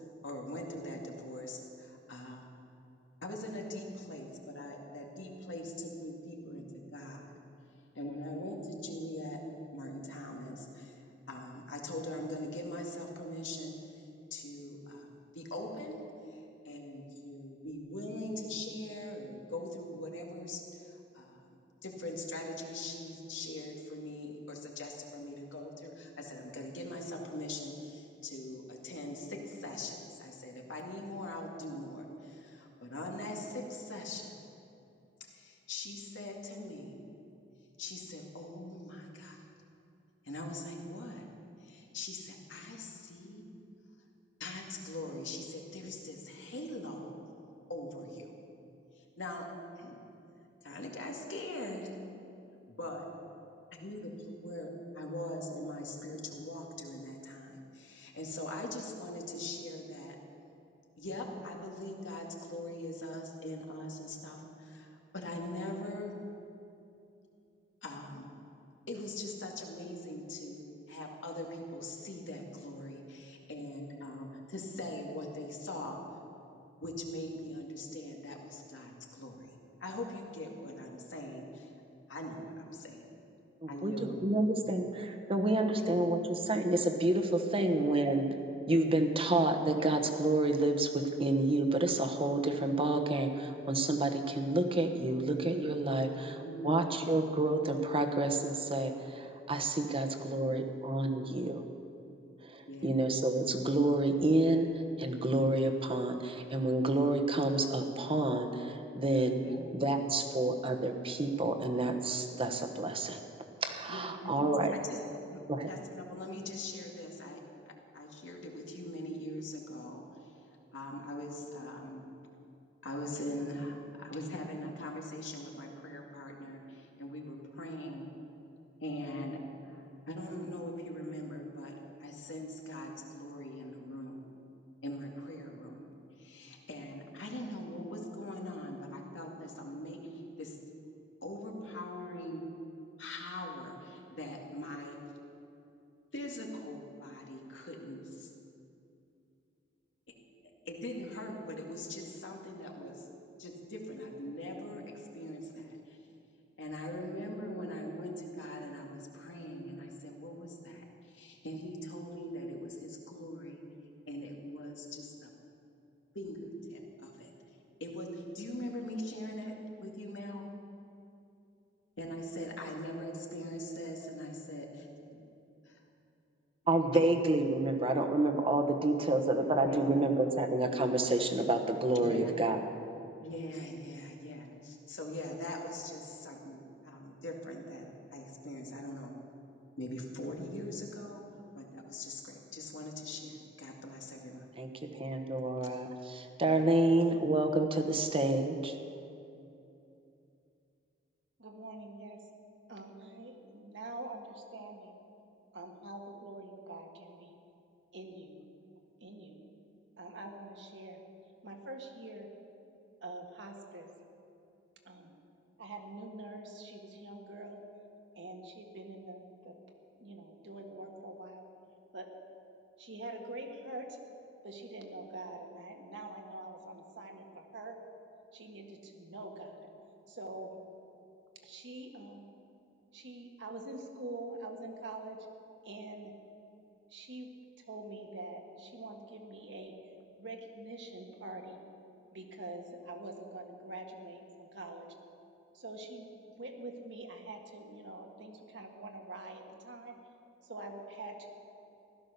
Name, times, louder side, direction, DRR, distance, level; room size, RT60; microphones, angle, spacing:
voice 1, 0.2-2.5 3.2-7.3 7.9-9.4 9.7-11.0 11.3-14.0 14.3-16.0 16.3-16.4 16.6-20.9 21.1-21.4 21.8-34.3 35.3-37.0 37.8-39.4 40.2-41.3 41.6-43.4 44.4-47.1 47.7-48.3 49.0-49.5 49.8-50.0 50.6-51.9 52.7-53.1 53.7-54.1 54.4-60.2 61.0-66.1 67.8-68.3 68.9-76.0 76.8-79.6 79.8-81.7 82.1-83.0 83.7-84.3 85.9-86.0 96.0-97.1 99.9-100.0 102.7-102.9 109.4-109.7 110.0-110.1 113.9-115.0 115.3-115.4 115.7-120.0 120.7-122.0 122.8-128.1 128.8-134.3 134.8-140.6 141.2-142.5 143.0-145.0 146.1-148.3 150.1-150.2 150.7-153.0 153.4-156.0 156.6-163.6 164.1-165.3 166.1-167.3 167.8-170.5 172.0-174.9 175.1-175.2 175.7-175.8 176.9-177.1 179.6-179.9 181.9-182.3 183.2-189.1 189.8-191.2 191.5-194.5, left 1 dB, 85° left, 1 dB, 2.3 m, -42 dB
voice 2, 83.6-88.3 88.7-101.6 102.5-104.7 105.0-109.4 109.7-113.2 113.6-114.7 115.5-115.7 176.7-182.6 194.6-198.8, right 2 dB, 30° right, 5 dB, 1.1 m, -29 dB
voice 3, 201.4-202.2 202.7-204.9 205.5-207.3 207.9-208.4 209.0-209.4 210.0-211.0 211.4-212.3 213.0-213.9 214.8-215.1 215.6-217.6 218.2-219.5 220.0-221.4 221.9-222.1 222.8-224.0 224.4-227.8 228.3-229.5 230.1-230.6 231.4-232.2 232.9-235.2 235.6-236.1 236.9-237.3 237.7-239.7 240.2-241.6 242.1-244.9 245.5-249.9 250.5-251.3, right 2 dB, 70° right, 3 dB, 1.7 m, -45 dB
16.0 x 12.5 x 6.8 m, 2.7 s
head